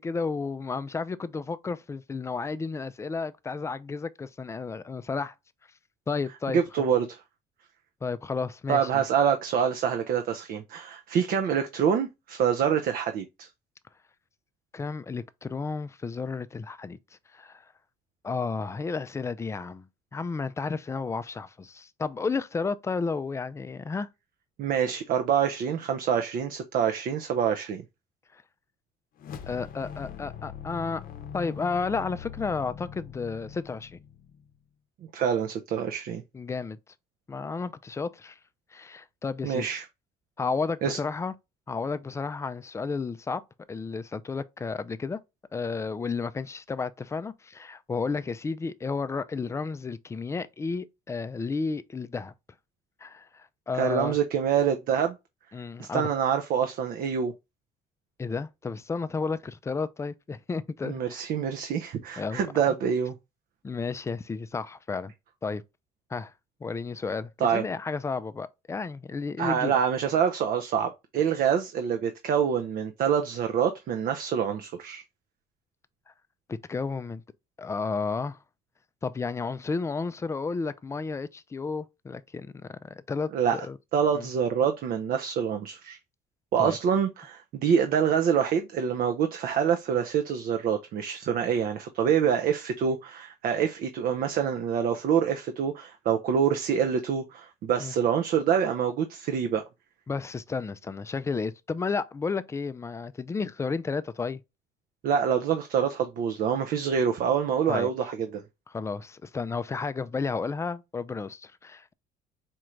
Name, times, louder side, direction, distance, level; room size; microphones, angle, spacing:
voice 1, 0.0-5.3 6.1-6.9 8.0-9.0 14.7-17.0 17.3-17.6 18.2-19.8 20.1-24.1 28.3-28.4 29.4-31.0 31.3-34.0 36.3-36.8 37.3-38.4 38.7-39.8 40.4-41.3 41.7-43.4 43.7-45.2 45.5-52.3 53.0-54.2 55.5-56.1 58.2-61.2 62.2-62.4 62.7-62.8 63.6-65.1 65.4-65.6 66.1-66.3 66.6-69.7 76.5-77.2 77.6-78.4 79.0-83.8 84.2-84.3 86.6-86.8 97.8-97.9 100.1-104.4 107.7-107.9 108.7-111.9, left 4 dB, 15° left, 0.3 m, -32 dB
voice 2, 6.5-7.2 8.7-13.5 24.6-27.8 35.1-36.2 39.4-39.9 40.8-41.0 53.7-55.2 55.8-57.3 60.8-63.1 67.4-67.6 69.4-75.0 83.3-83.7 83.9-86.0 86.5-99.6 105.0-108.4, right 7 dB, 60° right, 0.5 m, -26 dB
sound 1, 29.2-34.6, left 8 dB, 60° left, 0.7 m, -42 dB
4.3 x 2.5 x 3.1 m
cardioid pair, 110°, 17 cm